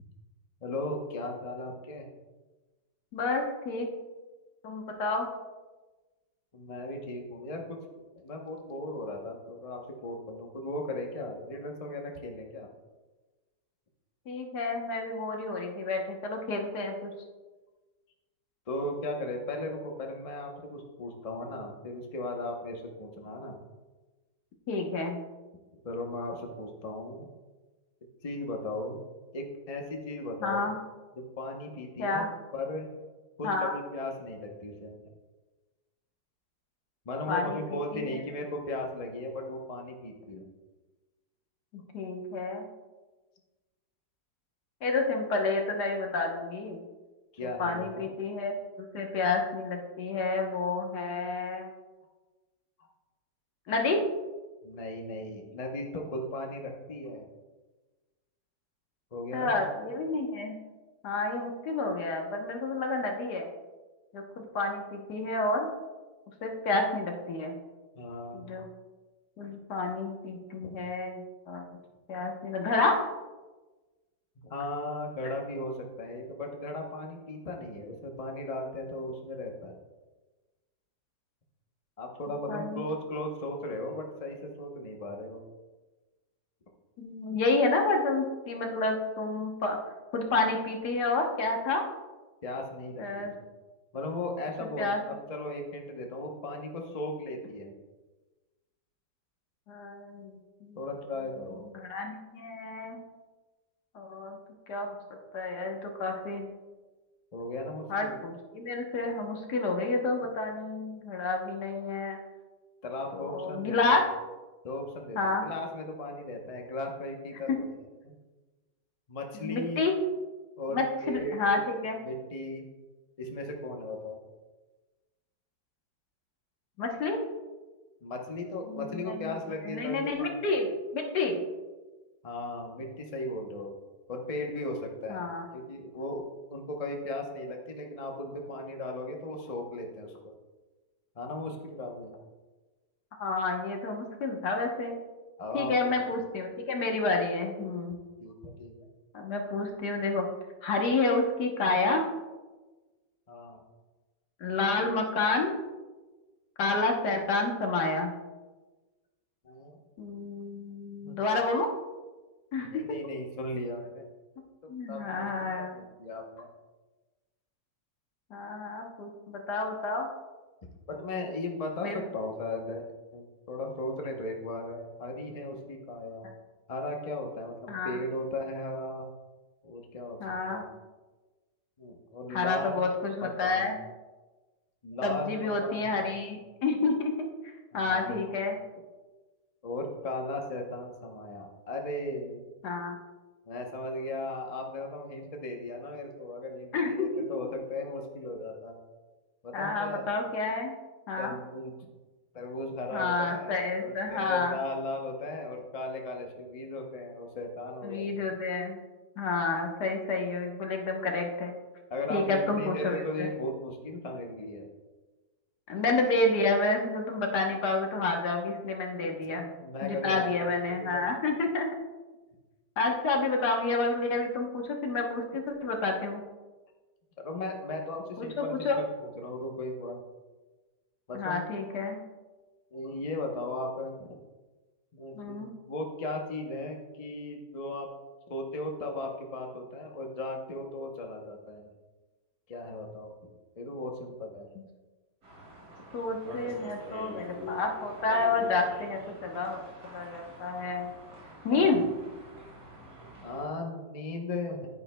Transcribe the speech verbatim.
Hello, क्या हाल चाल है आपके। बस ठीक। तुम बताओ। मैं भी ठीक हूँ यार। कुछ मैं बहुत बोर हो रहा था तो तो आपसे कॉल कर लूँ। कुछ वो करें क्या, रिडल्स वगैरह खेलें क्या। ठीक है, मैं भी बोर ही हो रही थी बैठे, चलो खेलते हैं कुछ। तो क्या करें, पहले रुको, पहले मैं आपसे कुछ पूछता हूँ ना, फिर उसके बाद आप मेरे से पूछना, है ना। ठीक है। चलो मैं आपसे पूछता हूँ। एक चीज बताओ, एक ऐसी चीज बताओ हाँ। जो पानी पीती क्या? है पर खुद हाँ। कभी प्यास नहीं लगती उसे। मतलब वो पानी कभी बोलती पीती नहीं है। कि मेरे को प्यास लगी है, बट वो पानी पीती है। ठीक है। ये तो सिंपल है, ये तो मैं भी बता दूंगी। जो क्या है पानी बताओ। पीती है उसे प्यास नहीं लगती है, वो है नदी। नहीं नहीं, नदी तो खुद पानी रखती है। हो गया ना अच्छा, ये मुश्किल। भी नहीं है। हाँ, ये मुश्किल हो गया, पर मेरे को तो लगा नदी है जो खुद पानी पीती है और उसे प्यास नहीं लगती है। हाँ। जो खुद पानी पीती है और प्यास नहीं लग घड़ा। हाँ, घड़ा भी हो सकता है एक, बट घड़ा पानी पीता नहीं है, उसमें पानी डालते हैं तो उसमें रहता है। आप थोड़ा मतलब पानी। क्लोज क्लोज सोच रहे हो, बट सही से सोच नहीं पा रहे हो। यही है ना वर्जन की, मतलब तुम पा, खुद पानी पीती है और क्या था? प्यास नहीं लगती अ, उसे। मतलब वो ऐसा उसे बोल, प्यास। अब चलो एक हिंट देता हूँ, वो पानी को सोख लेती है। अ, थोड़ा ट्राई करो। घड़ा नहीं है। और तो क्या हो सकता है यार, ये तो काफी हो गया ना हार्ड मुश्किल। पूछ ली मेरे से। हाँ, मुश्किल हो गई ये तो बतानी। घड़ा भी नहीं है। चलो आपको तो ऑप्शन देता गिलास। हूँ। दो ऑप्शन देता हूँ, हाँ। गिलास में तो पानी रहता है, गिलास कोई पीता थोड़ी है। मछली मिट्टी। और मछली, पेड़, हाँ ठीक है। मिट्टी, इसमें से कौन है बताओ। मछली। मछली तो, मछली को प्यास नहीं लगती है नहीं तभी नहीं तो नहीं, पानी। मिट्टी। मिट्टी। हाँ, मिट्टी सही बोल रहे हो। और पेड़ भी हो सकता है, हाँ। क्योंकि वो, उनको कभी प्यास नहीं लगती, लेकिन आप उन पे पानी डालोगे तो वो सोख लेते हैं उसको। है ना मुश्किल काफी। हाँ, ये तो मुश्किल था वैसे। अब ठीक आप है, मैं पूछो। पूछती हूँ। ठीक है, मेरी बारी है। हम्म। ठीक है ठीक है। अब मैं पूछती हूँ, देखो। हरी है उसकी काया, हाँ। लाल मकान, काला शैतान समाया। हम्म, हम्म, दोबारा बोलूं? नहीं नहीं नहीं, सुन लिया मैंने। तो काफी मुश्किल सा हाँ पूछ लिया आपने। हाँ हाँ, पूछ बताओ बताओ। बट मैं ये बता मेरे सकता हूँ शायद। थोड़ा सोच ले तो एक बार। हरी है उसकी काया, हरा क्या होता है, मतलब हाँ पेड़ होता है हरा। और क्या हो सकता हाँ। है। हम्म, और हरा तो लाल बहुत कुछ होता है। मकान। लाल सब्जी भी होती है मकान। हरी। हाँ हाँ। ठीक है। और काला शैतान समाया। अरे, हाँ। मैं समझ गया। आपने मतलब हिंट दे दिया ना मेरे को, अगर हिंट नहीं देते तो हो सकता है मुश्किल हो जाता। बताऊं हाँ क्या है। बताओ क्या है। हाँ तरबूज। तरबूज हरा होता हाँ, है सही और स- उसके अंदर हाँ। लाल लाल होता है, और काले काले उसके बीज होते हैं, और शैतान हो गया। बीज होते हैं। हाँ, सही सही है, बिल्कुल एकदम करेक्ट है। अगर आप ठीक है, अब हिंट तुम नहीं पूछो देते तो मेरे ये से। बहुत मुश्किल था मेरे लिए। मैंने दे दिया, वैसे तो तुम बता नहीं पाओगे तो हार जाओगे, इसलिए मैंने दे अच्छा, दिया। मैं कभी जिता हार दिया मैंने, जाऊंगा फिर। हाँ। अच्छा, अभी बताऊंगी। अब अगली, अभी तुम पूछो, फिर मैं पूछती हूँ, फिर बताती हूँ। चलो मैं मैं तो आपसे पूछो सिंपल पूछो। सिंपल पूछ रहा हूँ, रुको एक बार। हाँ मतलब ठीक है। ये बताओ आप। हम्म। वो क्या चीज है कि जो आप सोते हो तब आपके पास होता है, और जागते हो तो वो चला जाता है। क्या है बताओ। ये तो बहुत सिंपल है। सोते हैं तो मेरे पास होता है और जागते हैं तो चला चला जाता है। नींद। हाँ, नींद।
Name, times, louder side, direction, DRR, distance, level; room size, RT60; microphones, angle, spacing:
voice 1, 0.6-2.1 6.5-7.8 8.2-12.7 18.7-23.6 25.8-27.3 28.2-29.0 29.3-30.7 31.2-32.2 32.5-32.9 33.4-34.9 37.1-40.5 47.3-48.1 54.6-57.3 59.1-59.9 68.0-68.4 70.6-70.7 74.4-79.8 82.0-85.4 92.4-93.1 93.9-97.7 100.8-101.6 107.3-108.2 112.8-114.0 114.6-117.7 118.0-118.1 119.1-119.9 120.6-121.6 122.0-122.7 123.2-124.2 128.0-130.4 132.2-133.7 134.1-136.2 136.5-140.3 141.2-142.1 145.4-145.9 148.2-148.9 153.3-153.6 159.4-159.8 161.0-161.2 162.6-164.0 164.9-166.5 170.9-176.3 176.7-179.0 179.6-180.7 181.8-182.8 183.2-183.7 184.8-186.2 187.7-188.4 189.6-192.4 193.5-198.8 199.4-200.1 201.2-201.9 202.3-208.1 211.9-214.7 219.0-221.1 227.2-230.0 231.1-231.5 232.7-234.2 234.9-235.4 235.7-237.9 238.3-241.7 242.5-243.1 243.6-244.5 251.6-251.8 253.2-254.7, left 2 dB, 35° left, 2 dB, 0.6 m, -37 dB
voice 2, 3.1-3.9 4.6-5.3 14.3-17.1 24.7-25.2 30.4-30.7 32.0-32.3 33.4-33.7 37.3-38.2 41.7-42.7 44.8-46.8 47.6-48.5 48.9-51.7 53.7-54.0 59.3-60.5 61.0-63.5 64.1-65.7 66.4-67.5 68.3-68.7 69.4-71.6 72.1-73.0 82.5-82.8 87.0-89.8 90.1-91.8 93.0-93.3 94.8-95.0 99.7-100.8 101.5-103.0 103.9-104.4 104.7-105.0 105.3-106.4 107.9-112.2 113.1-114.0 115.1-115.5 117.5-117.6 119.3-120.0 120.7-122.0 126.8-127.2 128.6-129.4 129.6-130.7 130.9-131.4 135.1-135.4 143.2-144.9 145.5-148.0 149.1-150.3 150.6-152.0 154.4-155.5 156.6-158.1 160.0-161.7 162.5-162.7 164.7-165.8 168.3-170.1 171.8-172.0 177.7-178.0 180.2-180.6 182.3-183.8 185.0-187.1 187.7-188.6 192.6-193.0 196.7-197.2 199.5-200.7 201.1-201.3 202.9-204.6 207.8-208.8 209.2-211.5 212.1-213.3 215.7-219.4 219.8-221.7 222.8-226.2 228.2-228.8 231.1-232.0 235.1-235.5 245.9-249.6 249.9-250.9 251.4-251.8, left 3 dB, 65° left, 2 dB, 1.5 m, -29 dB
Town street February, 245.2-253.4, equal, 60° right, 2.7 m, -45 dB
10.5 x 9.5 x 2.2 m, 1.2 s
omnidirectional pair, 2.0 m